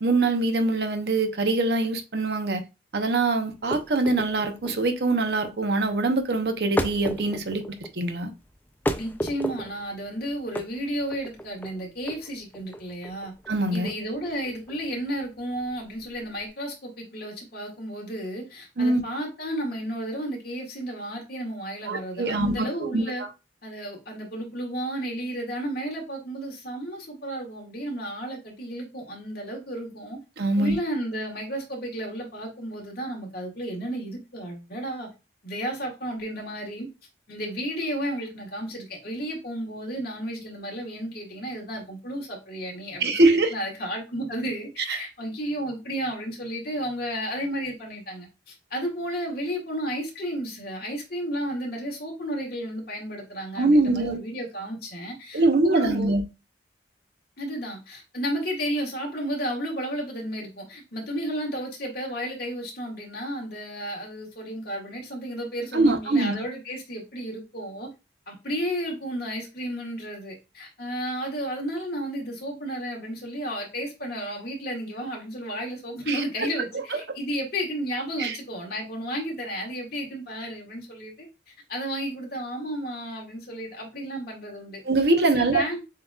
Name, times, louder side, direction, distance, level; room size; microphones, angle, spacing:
voice 1, 0.0-2.6 2.9-8.3 13.5-13.9 18.8-19.0 21.9-23.3 30.4-30.8 43.0-43.5 44.9-45.0 53.6-54.2 55.3-56.2 65.7-66.3 76.1-76.5 76.9-77.0 78.2-78.4 84.8-85.6, right 2 dB, 60° right, 0.8 m, -23 dB
sound 1, 3.5-16.5, equal, 10° left, 0.4 m, -34 dB
voice 2, 9.0-13.3 13.7-23.2 23.6-30.2 30.6-35.1 35.4-36.9 37.3-56.1 57.4-67.9 68.3-81.3 81.7-84.8 85.2-85.8, equal, 55° left, 1.9 m, -33 dB
7.3 x 2.9 x 2.3 m
head